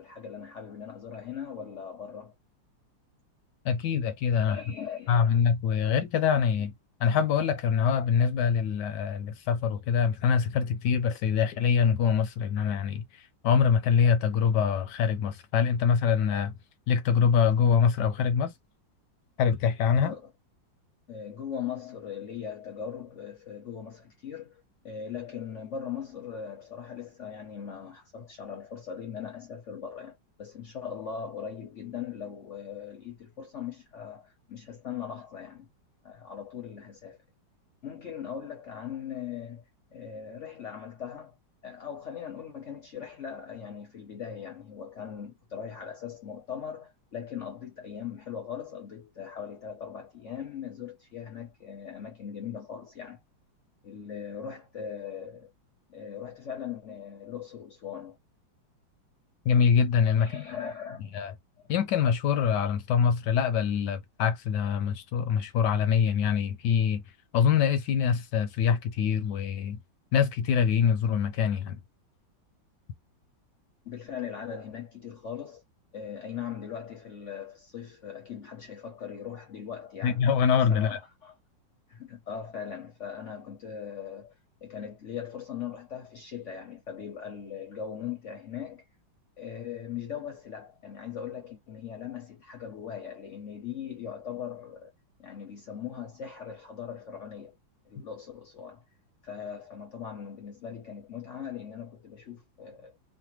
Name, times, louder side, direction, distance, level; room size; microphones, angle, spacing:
voice 1, 0.0-2.3 4.5-5.2 20.0-20.2 21.1-35.7 36.0-37.2 37.8-39.6 39.9-41.4 41.6-53.2 53.8-55.5 55.9-58.2 60.2-61.2 61.6-61.7 73.8-75.6 75.9-80.2 80.7-81.4 81.9-84.3 84.6-88.8 89.4-94.9 95.2-97.5 97.9-98.8 99.2-103.0, left 8 dB, 60° left, 0.8 m, -39 dB
voice 2, 3.6-4.6 5.1-6.7 7.0-16.5 16.9-18.5 19.4-20.1 59.4-60.3 61.1-61.3 61.7-67.0 67.3-69.8 70.1-71.8 80.0-81.0, left 7 dB, 75° left, 1.1 m, -24 dB
3.2 x 2.1 x 2.9 m
omnidirectional pair, 2.1 m